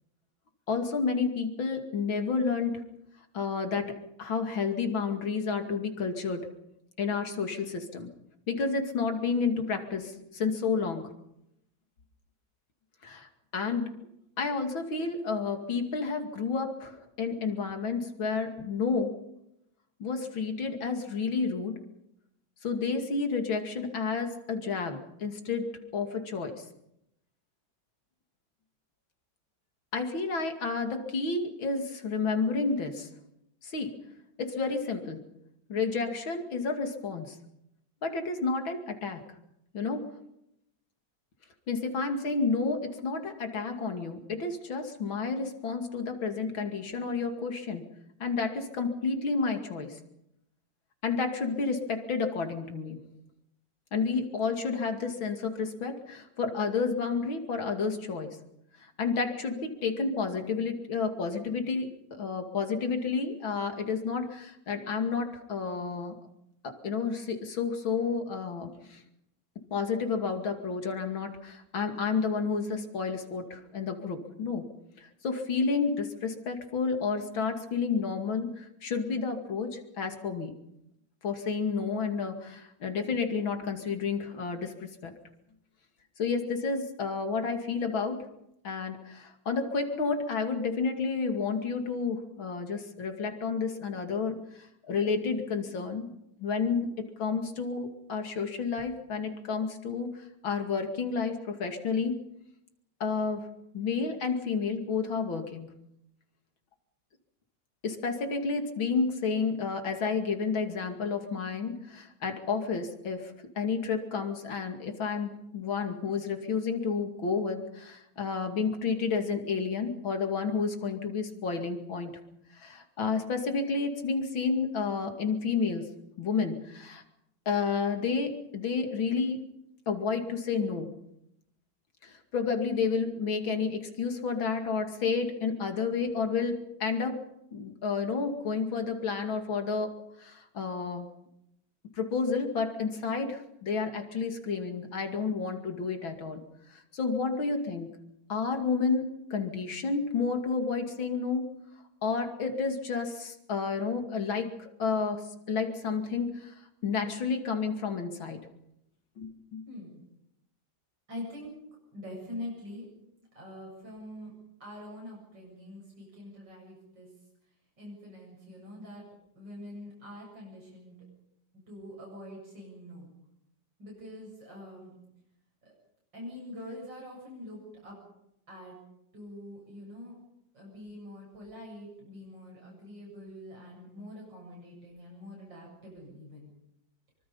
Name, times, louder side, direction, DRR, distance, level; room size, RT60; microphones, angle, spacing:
voice 1, 0.7-2.8 3.3-6.5 7.0-8.1 8.5-11.1 13.0-13.9 14.4-19.1 20.0-21.8 22.6-26.6 29.9-33.1 33.6-33.9 34.4-35.2 35.7-37.4 38.0-39.2 39.7-40.1 41.7-47.9 48.2-50.0 51.0-53.0 53.9-58.4 58.8-66.2 66.6-69.0 69.7-74.6 75.0-80.6 81.2-85.1 86.2-88.3 88.6-96.1 96.4-102.2 103.0-103.5 103.7-105.7 107.8-122.2 122.5-125.9 126.2-127.0 127.5-129.4 129.9-130.9 132.0-137.2 137.5-141.1 142.0-146.4 146.7-147.9 148.3-151.5 152.0-156.5 156.8-158.5 159.2-159.6, left 5 dB, 90° left, 5 dB, 3.2 m, -31 dB
voice 2, 159.6-160.0 161.1-161.5 161.9-162.9 163.3-164.3 164.6-167.1 167.8-169.0 169.3-171.0 171.7-173.1 173.8-175.0 175.6-175.7 176.1-178.0 178.5-178.8 179.1-180.2 180.5-186.5, left 1 dB, 65° right, -3 dB, 8.6 m, -44 dB
24.5 x 24.5 x 5.6 m, 0.81 s
omnidirectional pair, 2.1 m